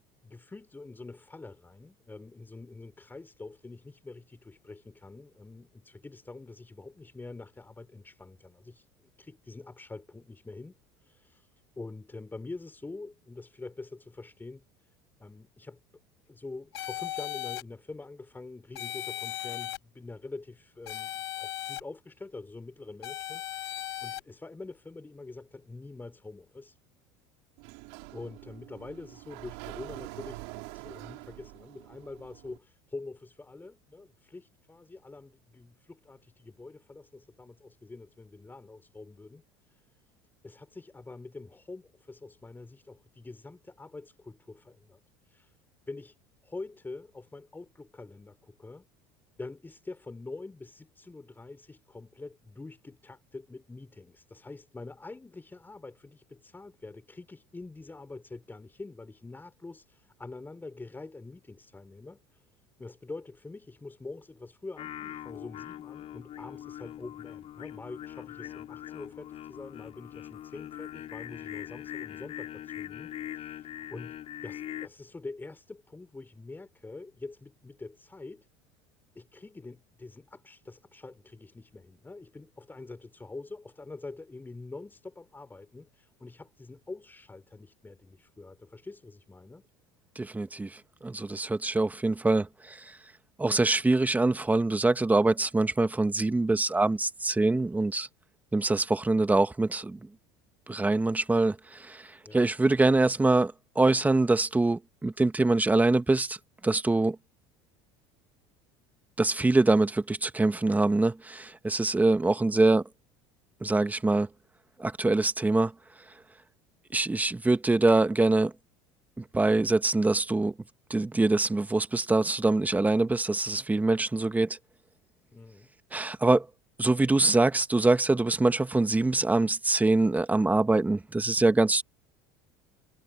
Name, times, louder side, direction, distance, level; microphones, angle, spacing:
voice 1, 0.2-11.5 11.8-14.9 15.2-15.8 16.3-26.8 28.1-39.9 40.4-45.0 45.2-45.6 45.9-46.2 46.4-48.9 49.4-62.5 62.8-74.2 74.4-78.5 79.1-89.6 102.2-102.4 125.3-125.7, left 3 dB, 15° left, 6.1 m, -45 dB
sound 1, 16.7-17.6 18.7-19.8 20.9-21.8 23.0-24.2, left 13 dB, 90° left, 4.4 m, -36 dB
Sliding door, 27.6-32.6, right 31 dB, 70° right, 5.3 m, -45 dB
Singing, 64.8-74.9, left 12 dB, 50° left, 7.4 m, -42 dB
voice 2, 90.2-93.0 93.4-98.1 98.5-100.0 100.7-106.4 106.6-107.2 109.2-112.8 113.6-114.3 114.8-115.7 116.9-118.5 119.2-120.5 120.9-124.6 125.9-126.5 126.8-131.8, right 2 dB, 10° right, 1.9 m, -24 dB
hypercardioid pair, 80°, 13 cm